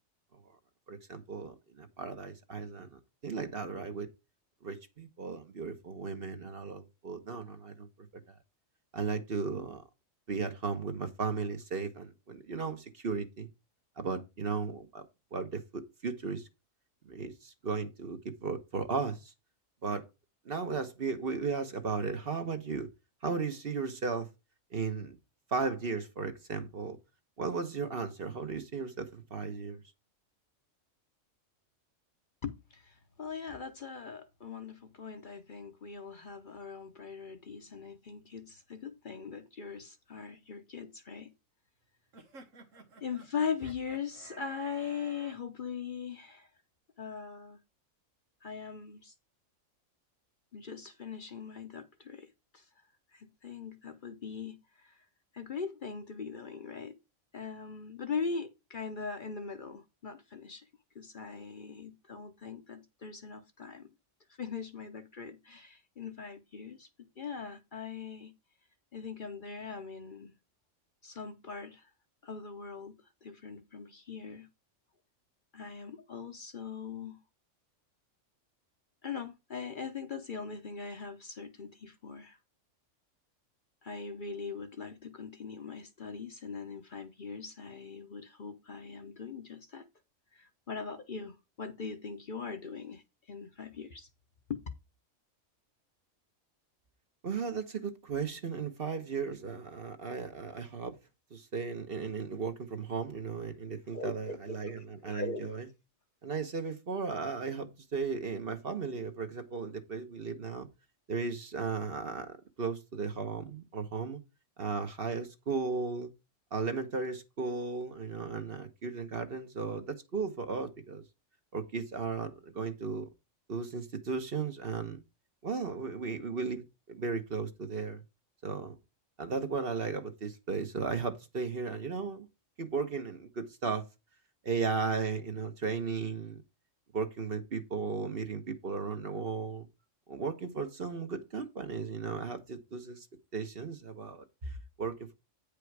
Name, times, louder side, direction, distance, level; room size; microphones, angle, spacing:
voice 1, 0.9-4.1 4.6-8.2 8.9-9.8 10.3-13.5 14.0-15.1 15.3-16.5 17.0-19.3 19.8-20.1 20.4-22.9 23.2-24.3 24.7-25.2 25.5-27.0 27.4-29.8 97.2-100.9 101.3-105.6 106.2-110.7 111.1-114.2 114.6-116.1 116.5-121.0 121.5-123.1 123.5-125.0 125.4-128.0 128.4-128.8 129.2-132.3 132.6-133.8 134.4-136.4 136.9-139.7 140.1-143.1 143.3-145.1, right 5 dB, 50° right, 1.2 m, -35 dB
voice 2, 32.4-41.3 43.0-46.5 47.0-47.6 48.4-49.1 50.5-52.6 53.1-55.0 55.3-57.0 57.3-60.7 60.9-63.9 64.4-68.3 68.9-70.3 71.0-71.9 72.2-74.5 75.5-77.2 79.0-82.4 83.8-89.9 90.3-93.0 93.3-94.1 94.5-94.6 103.9-104.5 105.0-105.5, left 5 dB, 45° left, 0.9 m, -41 dB
sound 1, 42.1-45.4, right 3 dB, 85° right, 1.8 m, -53 dB
9.2 x 5.0 x 4.7 m
omnidirectional pair, 1.3 m